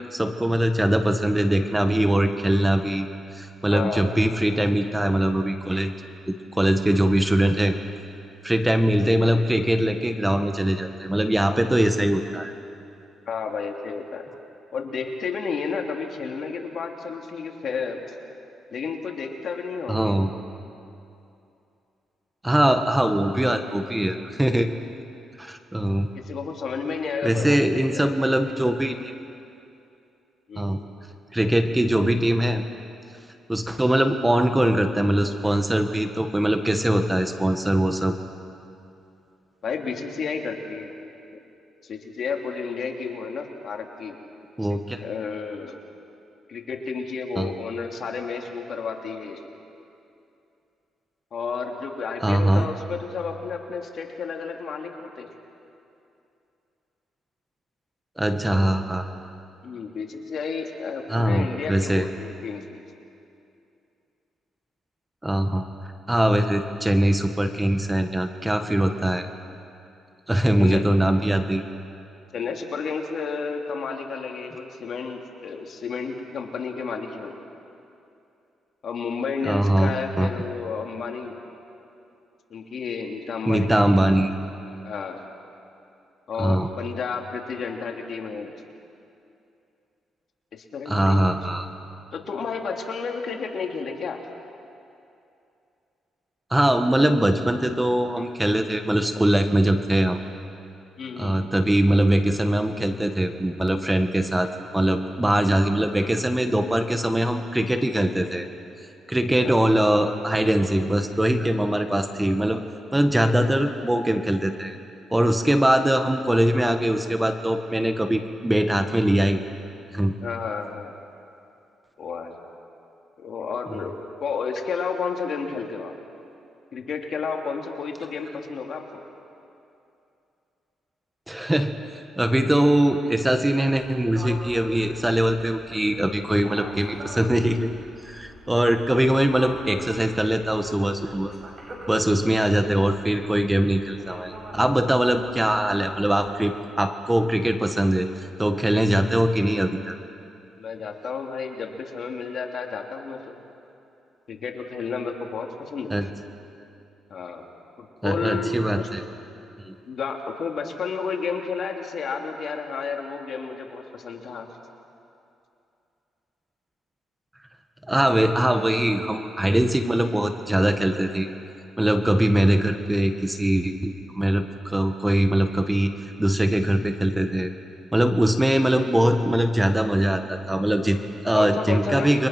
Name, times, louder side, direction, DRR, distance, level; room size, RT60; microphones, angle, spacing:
voice 1, 0.1-3.1 3.3-5.9 6.2-7.7 8.4-12.5 19.9-20.3 22.4-24.7 25.4-26.1 27.2-29.1 30.5-30.8 31.3-32.6 33.5-38.1 44.6-45.0 47.4-47.5 52.2-52.7 58.2-59.1 61.1-62.1 65.2-65.6 66.1-69.3 70.3-71.6 79.4-80.3 83.4-84.3 86.4-86.7 90.9-91.7 96.5-100.2 101.2-108.5 109.1-112.6 112.9-114.8 115.1-119.4 119.9-120.1 131.3-131.7 132.2-137.7 138.0-141.3 141.9-150.0 155.9-156.1 158.0-159.0 159.6-159.7 167.9-171.3 171.8-175.9 176.2-177.5 177.9-182.3, right 1 dB, 10° right, 7 dB, 1.5 m, -22 dB
voice 2, 3.7-4.1 13.3-14.2 14.7-18.0 18.7-20.2 26.1-28.0 30.5-30.7 39.6-40.9 41.3-41.4 41.8-44.2 45.0-45.8 46.5-49.4 51.3-55.3 58.5-58.7 59.6-62.8 70.6-70.8 72.3-77.4 78.8-81.4 82.5-84.1 84.8-85.2 86.3-88.5 90.5-91.4 92.1-94.2 101.0-101.3 109.4-109.5 120.2-120.9 122.0-122.4 123.2-125.9 126.7-129.0 150.6-153.3 154.3-155.9 157.1-157.4 157.8-158.9 159.8-164.5 181.3-182.1, left 5 dB, 55° left, 2 dB, 3.0 m, -31 dB
sound 1, 133.7-146.4, right 1 dB, 30° right, 7.1 m, -43 dB
29.5 x 24.0 x 6.1 m, 2.6 s
cardioid pair, 90°, 0 cm